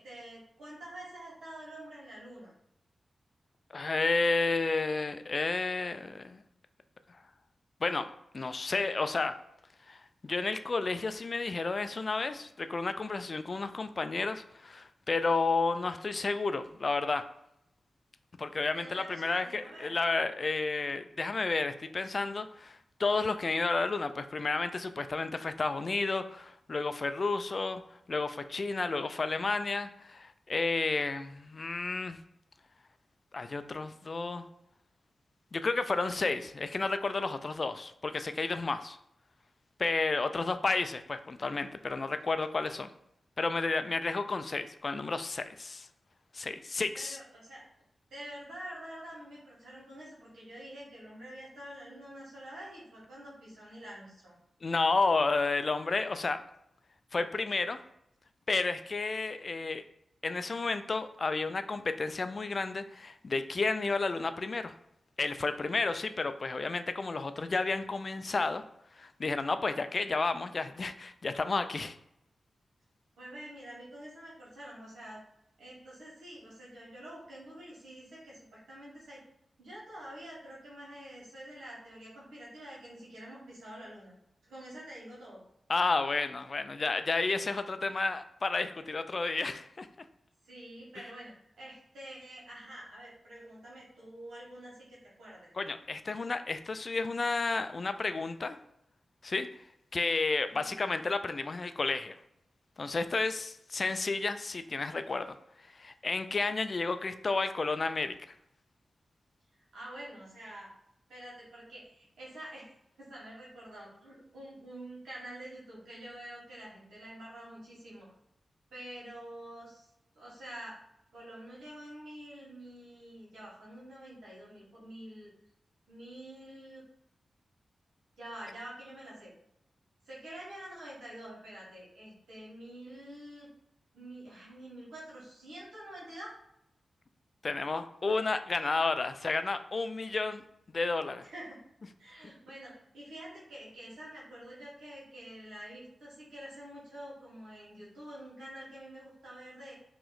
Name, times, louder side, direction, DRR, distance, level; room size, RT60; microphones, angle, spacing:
voice 1, 0.0-2.5 18.7-20.0 46.9-47.7 48.1-54.4 73.2-75.2 75.6-79.2 79.6-84.1 84.4-85.4 90.4-95.5 100.5-100.7 109.7-110.7 111.1-112.7 113.0-118.1 118.7-119.9 120.1-120.8 121.1-125.3 125.9-126.8 128.2-129.3 130.0-133.5 133.9-136.3 141.2-141.6 142.0-149.7, right 1 dB, 90° right, -6 dB, 1.3 m, -47 dB
voice 2, 3.7-6.4 7.8-8.0 8.3-9.3 9.9-10.0 10.2-17.2 18.4-27.8 28.1-32.2 33.3-34.4 35.5-39.0 39.8-42.9 43.4-45.9 46.3-47.2 54.6-56.4 57.1-57.8 58.5-59.8 60.2-64.7 65.2-68.6 69.0-72.0 85.7-89.9 95.6-98.6 99.2-99.5 99.9-102.2 102.8-105.3 105.8-108.1 137.4-140.4 140.7-141.2, left 3 dB, 55° left, 10 dB, 0.3 m, -31 dB
2.9 x 2.9 x 3.9 m, 0.78 s
cardioid pair, 40°, 0 cm